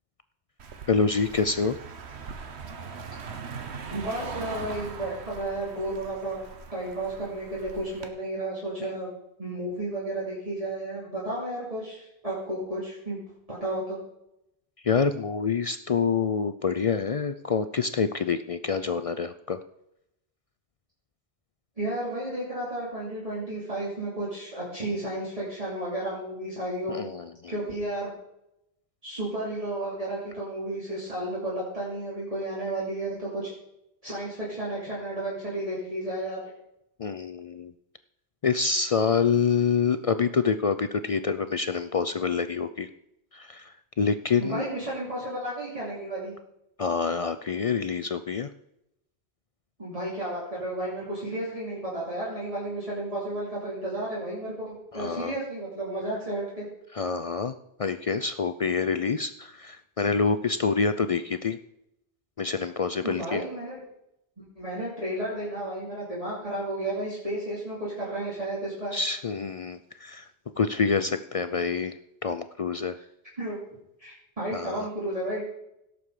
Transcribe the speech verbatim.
Hello जी, कैसे हो? बस यार वही बैठा था यार, बोर हो रहा था। टाइम पास करने के लिए कुछ मिल नहीं रहा, सोचा मूवी वगैरह देखी जाए यार। बताओ यार कुछ, आपको कुछ पता हो तो। यार मूवीज तो बढ़िया है। कौ किस टाइप की देखनी है? क्या जॉनर है आपका? यार वही देख रहा था ट्वेंटी ट्वेंटी फाइव में कुछ अच्छी साइंस फिक्शन वगैरह मूवीज आई हो। हम्म। क्योंकि यार सुपर हीरो वगैरह की तो मूवीज इस साल में को लगता नहीं है अभी कोई आने वाली है, तो कुछ साइंस फिक्शन एक्शन एडवेंचर ही देख ली जाए यार। हम्म। इस साल अभी तो देखो, अभी तो थिएटर में मिशन इम्पॉसिबल लगी होगी, लेकिन। भाई मिशन इम्पॉसिबल आ गई क्या नई वाली? हाँ, आ गई है, रिलीज हो गई है। भाई क्या बात कर रहे हो भाई, मेरे को सीरियसली नहीं पता था यार। नई वाली मिशन इम्पॉसिबल का तो इंतजार है भाई मेरे को, हाँ सीरियसली मतलब मजाक से हट के। हाँ हाँ, आई गेस हो गई है रिलीज। मैंने लोगों की स्टोरियाँ तो देखी थी मिशन इम्पॉसिबल की। भाई मैंने मैंने ट्रेलर देखा भाई, मेरा दिमाग खराब हो गया भाई। स्पेस एस में कुछ कर रहे हैं शायद इस बार। हम्म, वो कुछ भी कर सकते हैं भाई। टॉम क्रूज है। भाई हाँ। टॉम क्रूज है भाई।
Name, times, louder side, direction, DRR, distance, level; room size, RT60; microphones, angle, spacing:
Car passing by, 0.6-8.1, right 5 dB, 85° right, 1.4 m, -40 dB
voice 1, 0.9-1.8 14.8-19.6 26.9-27.5 37.0-37.7 38.4-42.9 43.3-44.6 46.8-48.5 54.9-55.3 56.9-61.6 62.4-63.4 68.9-70.3 70.6-72.0 72.2-73.0 74.5-74.8, left 5 dB, 50° left, 11 dB, 0.4 m, -27 dB
voice 2, 3.9-6.4 6.7-9.1 9.4-13.2 13.5-14.0 21.8-27.0 27.5-28.1 29.0-33.5 34.0-36.4 44.4-46.3 49.8-56.7 63.0-63.8 64.4-68.9 73.4-73.6 74.0-75.5, right 1 dB, 35° right, -7 dB, 3.0 m, -32 dB
17.0 x 7.0 x 4.9 m, 0.84 s
omnidirectional pair, 1.1 m